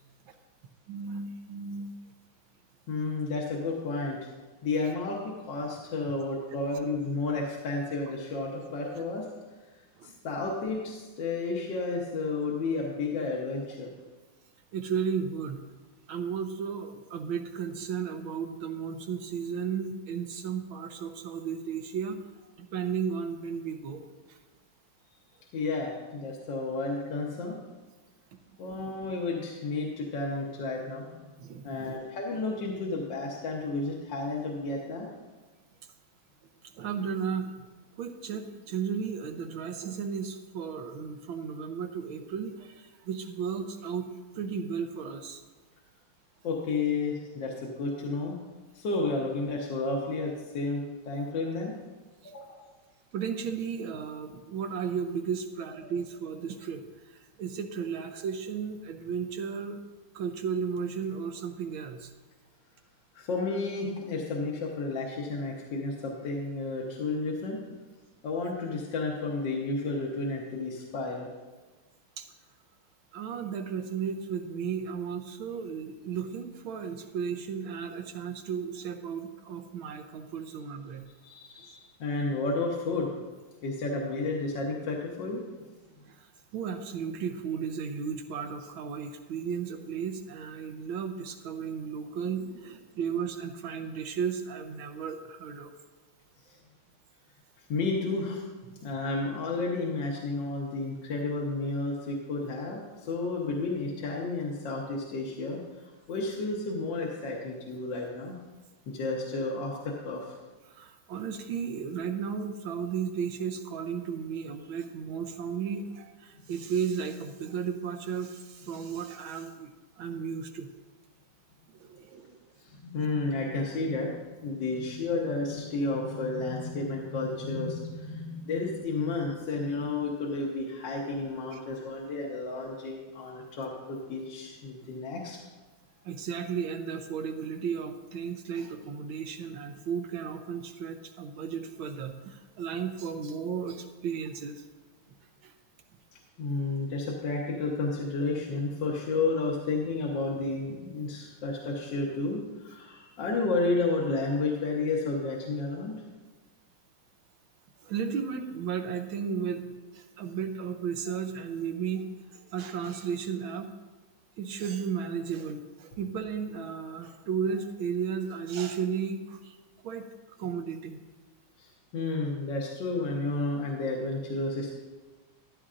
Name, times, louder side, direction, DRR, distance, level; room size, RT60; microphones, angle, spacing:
voice 1, 0.9-2.0 6.7-6.8 8.5-8.6 8.9-9.0 10.0-10.1 14.7-15.6 16.1-22.2 22.6-24.4 28.5-28.6 31.4-32.0 36.7-37.6 38.0-44.1 44.3-45.4 52.2-52.3 53.1-59.8 60.1-62.1 72.2-72.3 73.1-81.1 86.1-95.7 98.7-98.8 110.7-119.7 120.0-120.7 121.7-122.4 131.5-131.6 136.0-144.6 145.4-145.5 157.8-159.7 159.9-163.7 164.4-169.6 169.8-170.1 170.4-171.0, right 6 dB, 80° right, 6 dB, 1.5 m, -34 dB
voice 2, 2.9-4.3 4.6-9.3 10.0-13.9 25.5-27.6 28.6-31.1 31.6-35.1 46.4-48.4 48.7-51.7 52.2-52.6 63.1-67.6 68.2-71.3 81.2-83.1 83.6-85.4 97.7-98.4 98.8-105.6 106.1-108.4 108.9-110.4 122.6-124.2 124.4-135.4 146.4-156.0 171.6-174.8, left 3 dB, 65° left, -2 dB, 1.7 m, -31 dB
14.0 x 11.0 x 2.5 m, 1.3 s
omnidirectional pair, 2.2 m